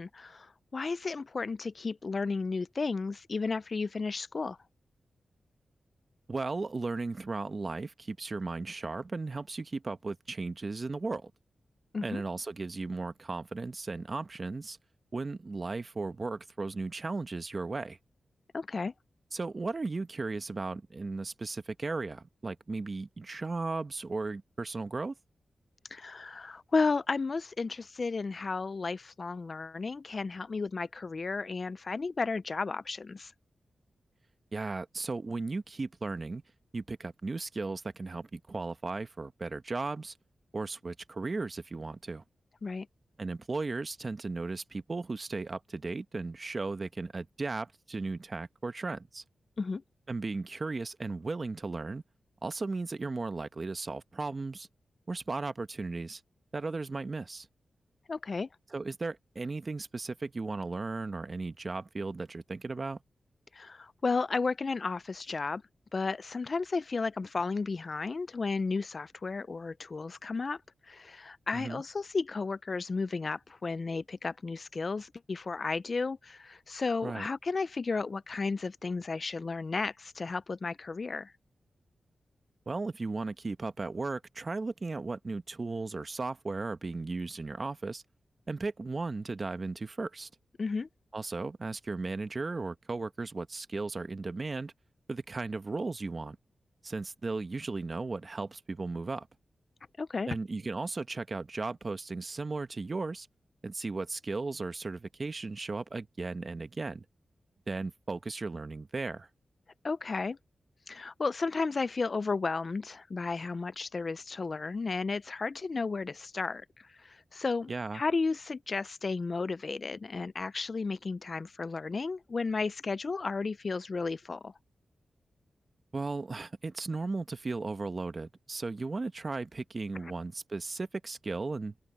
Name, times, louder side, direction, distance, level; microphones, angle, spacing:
voice 1, 0.0-4.6 11.9-12.2 18.5-18.9 25.9-33.3 42.6-42.9 49.6-49.8 58.1-58.5 63.5-65.6 65.9-70.6 70.9-81.3 90.6-90.9 100.0-100.3 109.8-110.4 110.9-124.5 130.1-130.2, left 4 dB, 45° left, 0.5 m, -33 dB
voice 2, 6.3-11.3 12.0-14.8 15.1-18.0 19.3-25.1 34.5-36.4 36.7-40.1 40.5-42.2 43.2-49.2 50.1-52.0 52.4-54.7 55.1-56.2 56.5-57.5 58.7-63.0 71.5-71.8 77.0-77.3 82.7-88.0 88.5-90.3 91.1-94.7 95.1-96.4 96.8-99.3 100.3-103.3 103.6-107.0 107.7-109.3 117.7-118.0 125.9-131.9, right 3 dB, 40° right, 1.1 m, -36 dB
wide cardioid pair, 80°, 0 cm